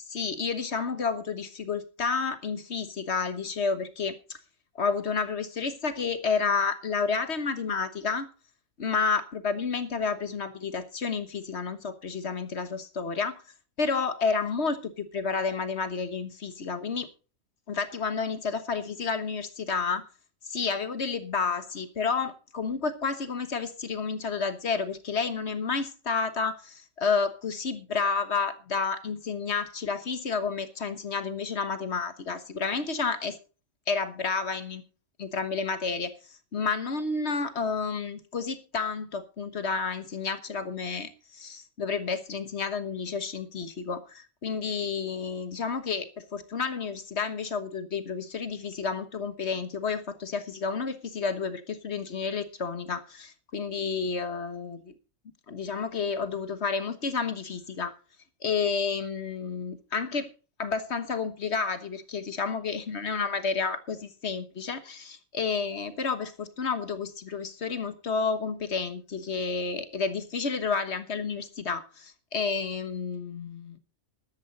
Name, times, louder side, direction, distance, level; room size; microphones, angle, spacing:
voice 1, 0.1-4.4 4.7-8.3 8.8-13.4 13.8-17.1 17.7-20.0 20.4-33.4 33.9-34.8 35.2-36.1 36.5-54.8 55.5-58.0 58.4-60.3 60.6-73.8, left 5 dB, 55° left, 1.5 m, -30 dB
13.5 x 12.0 x 4.1 m
omnidirectional pair, 1.3 m